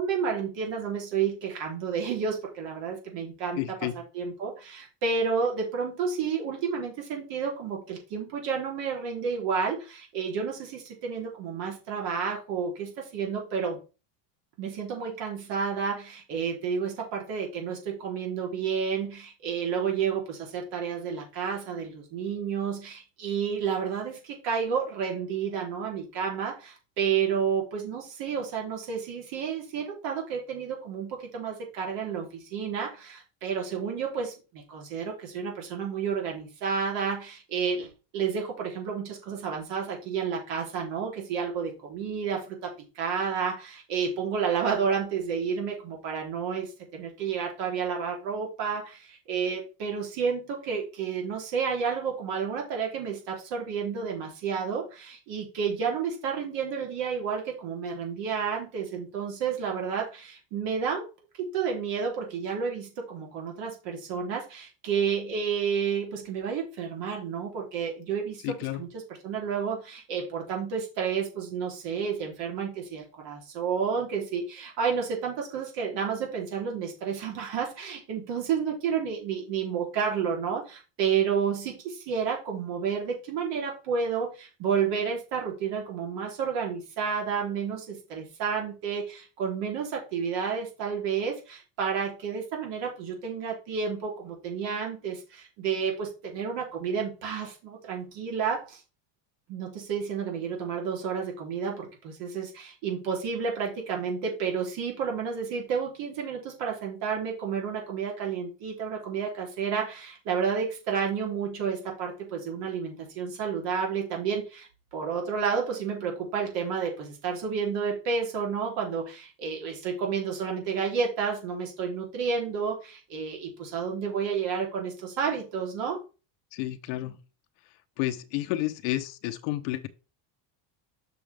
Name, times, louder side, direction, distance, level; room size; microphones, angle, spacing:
voice 1, 0.0-3.9 4.1-13.8 14.6-61.1 61.4-98.8 99.5-126.0, right 6 dB, 60° right, 3.4 m, -31 dB
voice 2, 3.6-4.0 68.4-68.9 126.5-127.2 128.0-129.9, left 15 dB, 75° left, 0.9 m, -31 dB
6.8 x 6.2 x 3.4 m
cardioid pair, 180°, 47 cm